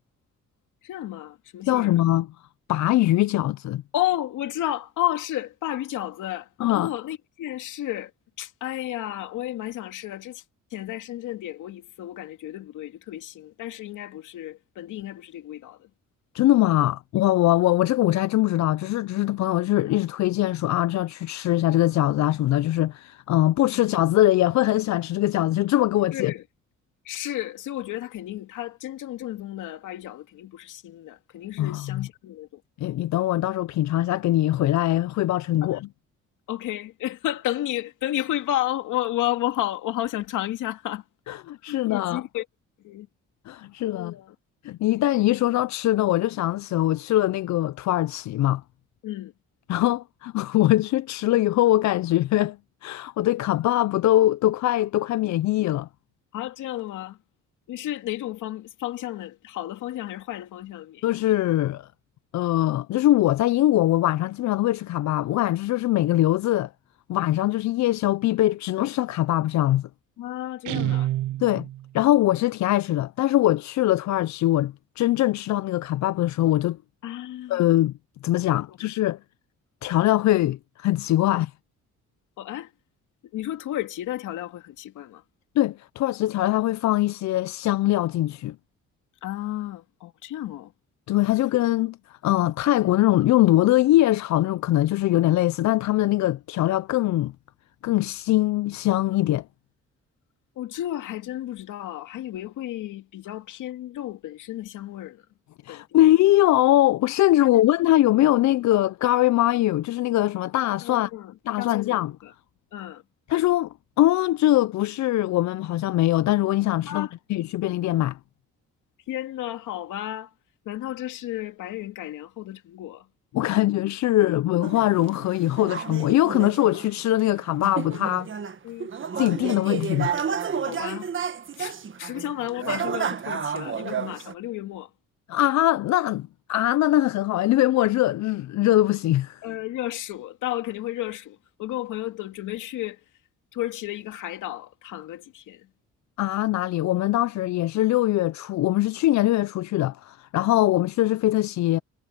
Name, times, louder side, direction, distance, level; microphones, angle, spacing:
voice 1, 0.8-2.0 3.9-8.1 8.4-10.4 10.7-15.9 23.7-23.8 26.1-26.4 27.1-32.6 35.6-35.8 36.5-41.0 41.7-42.4 42.8-43.1 43.9-44.3 49.0-49.3 56.3-57.2 57.7-61.3 70.2-71.1 77.0-77.6 78.5-78.8 82.4-82.7 83.3-85.2 89.2-90.7 100.6-105.2 105.7-106.0 107.4-107.6 110.8-112.3 112.7-113.0 116.9-117.1 119.1-120.3 120.7-123.1 128.6-128.9 130.7-131.1 131.6-131.7 132.0-134.9 139.4-143.0 143.5-145.7, left 14 dB, 85° left, 2.4 m, -32 dB
voice 2, 1.7-2.3 2.7-3.8 6.6-6.9 16.3-26.3 31.6-32.1 32.8-35.9 41.3-42.2 43.5-44.1 44.6-48.6 49.7-55.9 61.0-61.9 62.3-66.7 67.1-69.9 71.4-71.7 71.9-76.8 77.5-77.9 78.2-79.2 79.8-81.5 85.6-88.6 91.1-97.3 97.8-99.4 105.6-111.1 111.5-112.1 113.3-118.2 123.3-128.3 129.1-130.2 131.6-131.7 135.3-139.4 146.2-151.8, left 15 dB, 65° left, 0.5 m, -22 dB
Guitar, 70.6-71.9, right 14 dB, 80° right, 0.8 m, -28 dB
sound 1, 124.6-134.3, right 7 dB, 40° right, 1.7 m, -31 dB
cardioid pair, 90°, 30 cm